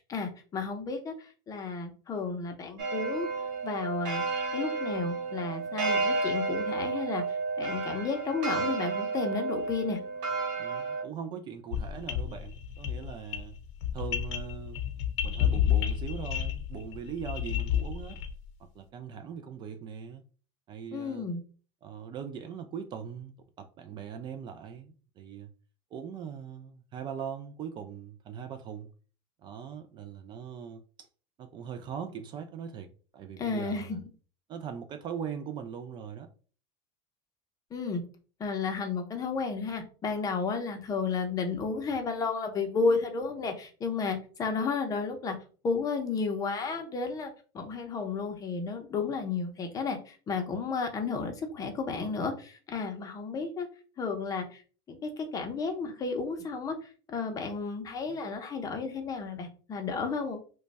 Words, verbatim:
À, mà hông biết á là thường là bạn uống vào, à, cái lúc nào, là sau một cái chuyện cụ thể hay là bạn cảm giác trống rỗng thì bạn cũng tìm đến rượu bia nè? Ừm, cũng hông có chuyện cụ thể nào đâu bạn. Có nghĩa là thường, ờ, mình hơi buồn buồn xíu thôi, buồn vì lý do gì mình cũng uống hết, hoặc là căng thẳng vì công việc nè, hay, ơ, Ừm. ờ, đơn giản là cuối tuần tụ tập bạn bè anh em lại thì, ờ, uống, ơ, hai ba lon, cuối cùng thành hai ba thùng. Đó, nên là nó nó cũng hơi khó kiểm soát á, nói thiệt, tại vì bây À. giờ là nó thành một cái thói quen của mình luôn rồi đó. Ừm, ờ, là thành một cái thói quen rồi ha. Ban đầu á là thường là định uống hai ba lon là vì vui thôi, đúng hông nè? Nhưng mà sau đó là đôi lúc là uống, ơ, nhiều quá đến, a, một hai thùng luôn thì nó đúng là nhiều thiệt á nè, mà cũng, ơ, ảnh hưởng đến sức khỏe của bạn nữa. À, mà hổng biết á, thường là cái cái cái cảm giác mà khi uống xong á, ờ, bạn thấy là nó thay đổi như thế nào nè bạn? Là đỡ hơn một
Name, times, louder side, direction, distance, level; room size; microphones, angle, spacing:
voice 1, 0.1-1.1 1.5-3.3 3.6-4.2 4.5-7.2 7.6-10.0 20.9-21.4 33.4-34.0 37.7-38.0 38.4-45.4 45.6-53.7 54.0-54.6 54.9-56.8 57.1-60.4, left 4 dB, 25° left, 0.7 m, -32 dB
sound 1, 2.8-11.0, right 3 dB, 65° right, 1.1 m, -32 dB
voice 2, 10.6-13.6 13.9-14.8 15.2-18.2 18.6-20.2 20.7-21.3 21.8-25.5 25.9-28.9 29.4-30.8 31.4-34.0 34.5-36.3, right 7 dB, 30° right, 0.3 m, -40 dB
sound 2, 11.7-18.5, left 9 dB, 85° left, 0.8 m, -31 dB
3.1 x 2.2 x 3.9 m
supercardioid pair, 140°, 15 cm